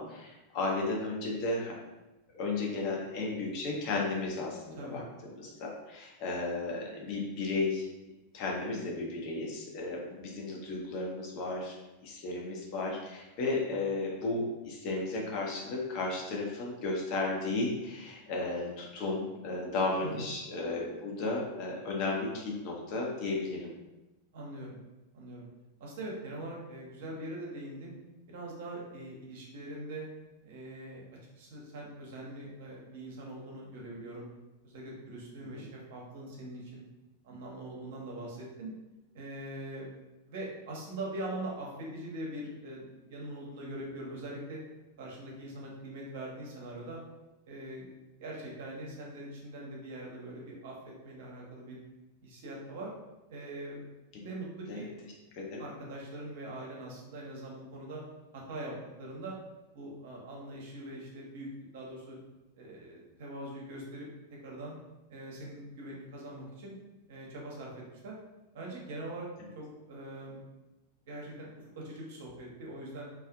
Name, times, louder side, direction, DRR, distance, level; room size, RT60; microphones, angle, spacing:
voice 1, 0.0-1.8 2.3-5.0 5.3-7.9 8.3-23.7 35.4-35.7 54.7-54.8 55.4-55.6, left 3 dB, 40° left, -2 dB, 0.6 m, -34 dB
voice 2, 24.3-24.8 25.1-25.5 25.8-27.9 28.3-30.1 30.4-34.3 34.6-36.8 37.2-38.7 39.1-39.9 40.3-44.6 45.0-47.0 47.5-47.9 48.2-51.8 52.2-52.9 53.3-53.8 54.2-54.9 55.6-58.0 58.3-59.4 59.7-61.5 61.7-62.2 62.6-64.1 64.4-64.8 65.1-66.7 67.1-68.2 68.5-69.3 69.5-70.4 71.1-73.1, right 1 dB, 55° right, -3 dB, 0.7 m, -42 dB
2.5 x 2.3 x 2.3 m, 1.0 s
figure-of-eight pair, 90°, 0 cm